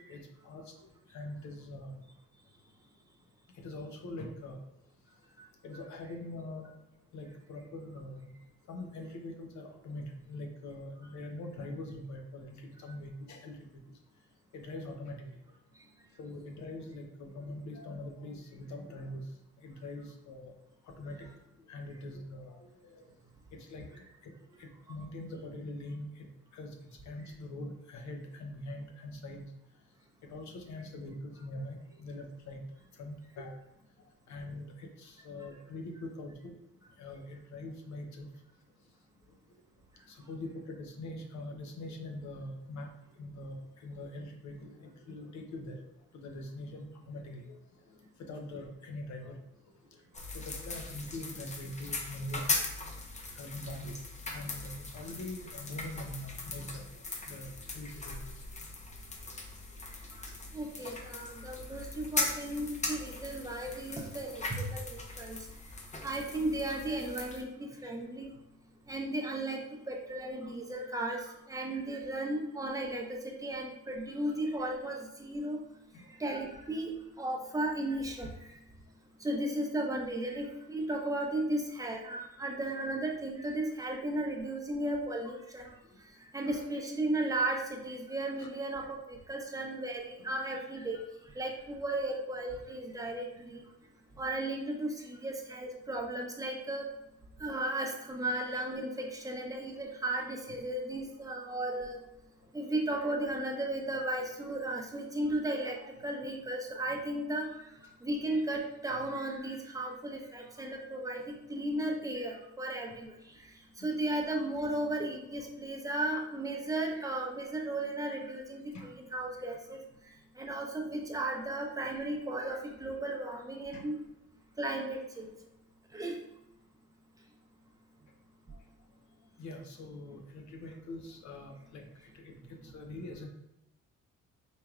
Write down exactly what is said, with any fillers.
It's fast and it is uh, it is also like uh, it is having uh, like proper uh, some entry vehicles are automated. Like uh, there are no drivers required for entry, some vehicles, entry vehicles. It drives automatically. So it drives like uh, from one place to another place without drivers. It drives uh, automatic, and it is uh, it's like it, it maintains a particular lane. It does it scans the road ahead and behind and sides. It also scans the vehicles nearby, the left, right, front, back, and it's uh, really quick also. Uh, it drives by itself. Suppose you put a destination uh, destination in the map in the in the electric vehicle, it will take you there to the destination automatically without the, any driver. So that's why I increased that vehicle in India uh, in Bali, and uh, it's already uh, moving on like uh, the three cities. Okay, uh, the most important reason why we use the electrical vehicles, I think they are the environmentally friendly and they unlike the petrol and diesel cars and they run on electricity and produce the almost zero telepy of uh, emission. So this is the one reason. If we talk about the, this hair, other another thing, so this help in uh, reducing air pollution, and especially in a large cities where million of vehicles run very uh, every day, like poor air quality is directly or are linked to serious health problems like uh, uh, asthma, lung infection, and even heart diseases. These uh, or uh, if we talk about the another way, the why su- uh, switching to the electrical vehicles, so I think the we can cut down on these harmful effects and uh, provide the cleaner air for everyone. So they are the moreover E Vs plays a major uh, major role in uh, reducing the greenhouse gases and also which are the primary cause of the global warming and climate change. Yeah, so electric vehicles, uh, like it, it, it's uh, really essential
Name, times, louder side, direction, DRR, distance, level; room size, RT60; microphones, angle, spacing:
voice 1, 0.1-0.6 1.1-2.0 3.6-4.6 5.6-6.7 7.1-8.3 8.7-13.6 14.5-15.3 16.2-19.2 19.6-20.5 21.0-21.2 21.7-23.1 23.7-23.8 24.2-24.3 24.6-26.3 26.5-26.7 27.1-29.4 30.3-32.6 33.0-33.5 34.3-36.5 37.0-38.3 40.1-42.9 43.2-45.8 46.1-47.6 48.2-49.4 50.3-52.4 53.3-53.9 54.3-56.8 57.3-58.2 72.8-72.9 86.4-86.7 88.4-88.5 118.7-118.9 123.7-123.8 129.4-131.8 132.1-132.3 132.6-133.3, left 1 dB, 65° left, 3 dB, 0.8 m, -43 dB
sound 1, 50.1-67.4, left 2 dB, 25° left, 0.6 m, -39 dB
voice 2, 59.9-65.7 66.0-68.3 68.9-75.6 76.0-78.6 79.2-93.7 94.2-96.9 97.4-102.0 102.5-124.0 124.6-125.3 125.9-126.2, right 1 dB, 10° right, 0 dB, 0.8 m, -35 dB
4.3 x 3.3 x 2.4 m, 0.89 s
cardioid pair, 90°, 30 cm